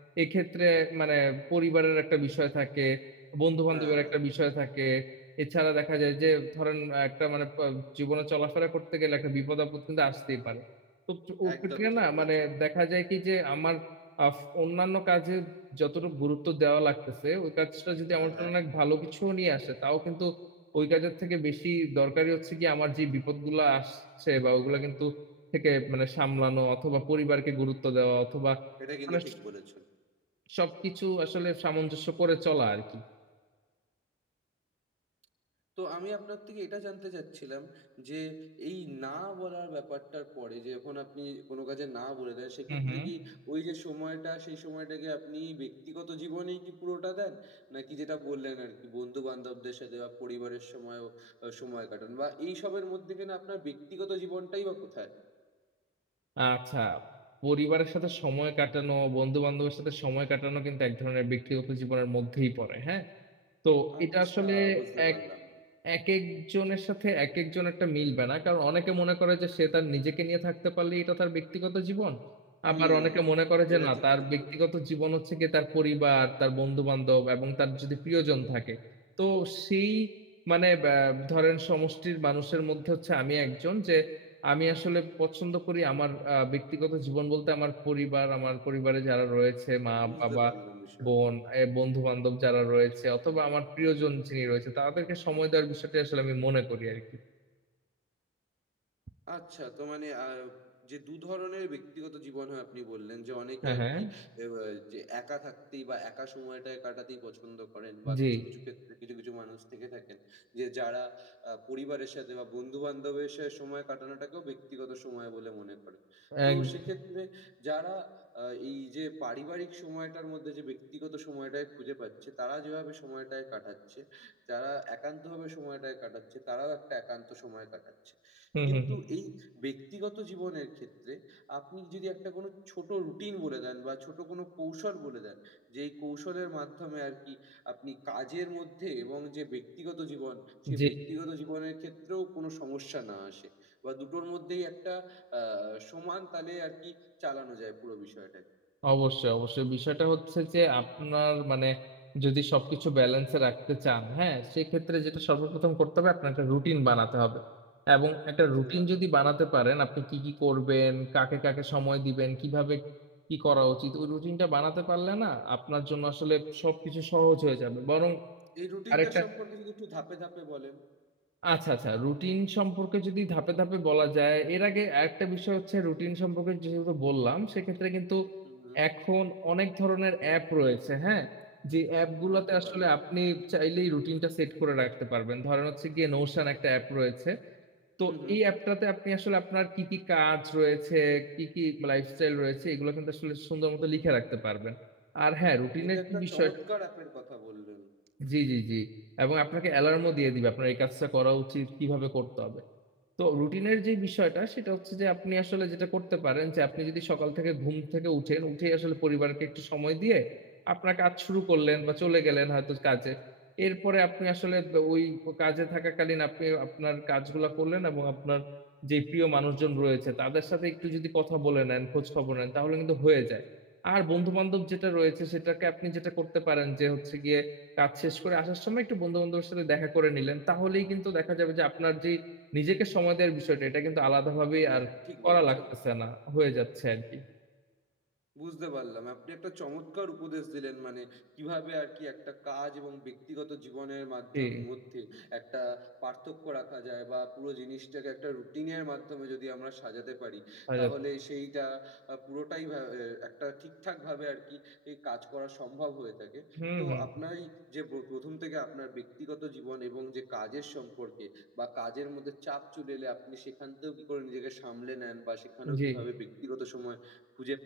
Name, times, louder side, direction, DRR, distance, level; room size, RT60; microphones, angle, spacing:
voice 1, 0.2-3.0 3.3-5.0 5.4-10.6 11.1-13.8 14.2-17.0 17.2-20.3 20.7-25.1 25.5-28.6 29.1-29.2 30.5-33.0 42.7-43.1 56.4-57.0 57.4-63.0 63.6-65.1 65.8-72.2 72.6-78.8 79.2-80.1 80.5-84.1 84.4-90.5 91.0-97.0 103.6-104.1 108.1-108.4 116.3-116.7 128.5-129.0 140.7-140.9 148.8-151.8 152.1-157.4 157.9-162.8 163.3-168.2 168.9-169.2 171.4-178.3 178.7-181.3 181.6-187.4 188.0-194.8 195.1-196.5 198.2-198.9 199.2-202.6 203.2-210.3 210.7-213.2 213.6-218.4 218.8-223.4 223.8-227.4 227.8-232.2 232.5-234.9 235.2-235.6 235.8-237.2 244.3-244.6 250.7-250.9 256.6-257.0 265.7-266.0, right 3 dB, 70° right, 7 dB, 0.7 m, -28 dB
voice 2, 3.7-4.1 11.4-12.3 18.1-18.5 28.8-29.6 35.8-55.1 63.9-65.4 72.7-73.3 73.7-73.9 90.0-91.3 99.3-100.6 100.8-108.4 109.0-118.1 118.3-127.8 128.2-140.4 140.7-147.0 147.2-148.4 158.4-159.0 168.6-170.8 178.4-178.8 182.2-183.0 188.1-188.4 195.8-197.9 234.6-235.7 238.4-267.6, right 1 dB, 40° right, 2 dB, 1.9 m, -40 dB
27.5 x 25.5 x 8.0 m, 1.5 s
head